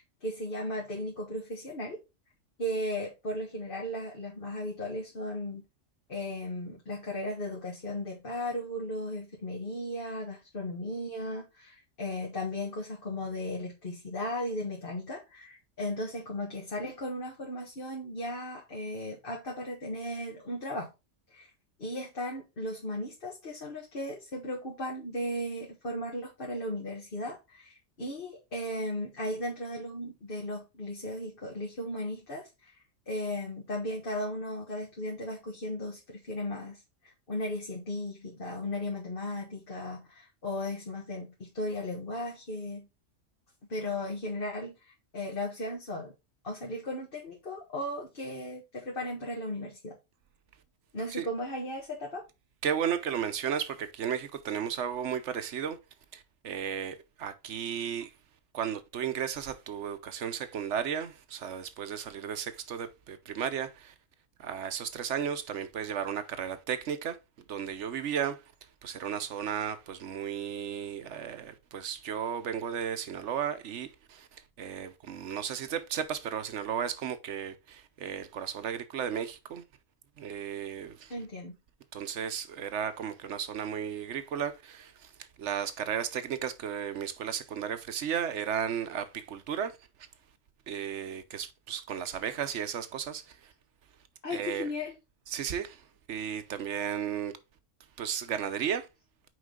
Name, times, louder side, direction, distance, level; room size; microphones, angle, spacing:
voice 1, 0.0-2.0 2.6-5.7 6.1-20.9 21.3-21.5 21.8-42.9 43.7-46.1 46.4-50.0 50.9-52.3 81.1-81.5 94.2-94.9, left 1 dB, 45° left, 1.6 m, -36 dB
voice 2, 52.6-55.8 56.1-58.1 58.5-63.9 64.4-67.2 67.5-68.4 68.8-79.6 80.2-81.1 81.9-85.1 85.4-89.8 90.7-93.4 94.3-94.7 95.3-95.8 96.1-97.3 98.0-98.9, right 8 dB, 70° right, 1.1 m, -34 dB
6.3 x 5.0 x 3.7 m
omnidirectional pair, 1.3 m